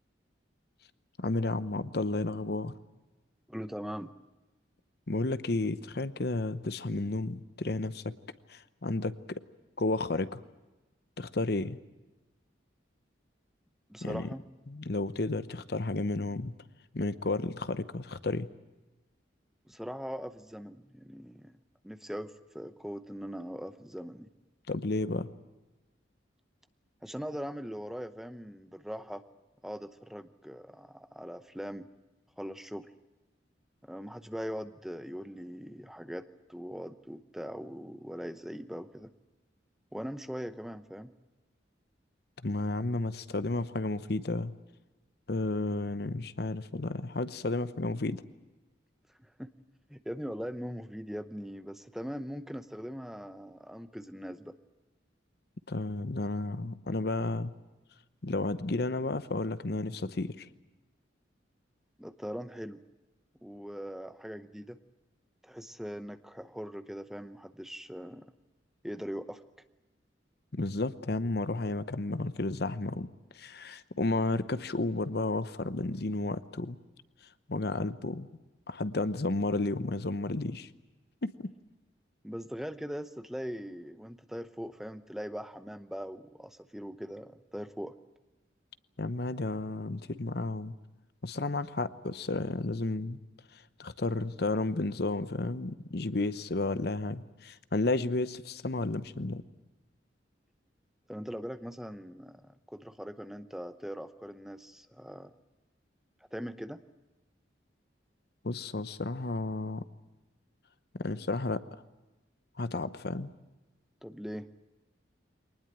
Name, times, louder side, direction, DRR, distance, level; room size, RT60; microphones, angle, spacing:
voice 1, 1.2-2.8 5.1-8.2 8.5-9.4 9.8-10.4 11.2-11.8 14.0-14.3 14.7-16.5 16.9-18.5 24.7-25.3 42.4-44.5 45.3-48.2 55.7-57.5 58.2-60.5 70.5-76.8 77.5-78.3 78.7-80.7 81.2-81.5 89.0-90.8 91.2-93.2 93.5-99.4 108.4-109.8 110.9-111.6 112.6-113.3, left 2 dB, 55° left, 14 dB, 0.9 m, -32 dB
voice 2, 3.5-4.1 13.9-14.4 19.7-21.6 21.8-24.3 27.0-29.2 29.6-31.9 32.4-32.9 33.8-36.2 36.5-39.1 39.9-41.1 49.2-49.5 49.9-54.5 62.0-62.8 63.4-64.8 65.4-68.3 68.8-69.4 82.2-87.9 101.1-105.3 106.3-106.8 114.0-114.5, equal, ahead, 10 dB, 0.8 m, -41 dB
23.5 x 19.5 x 9.0 m, 1.1 s
head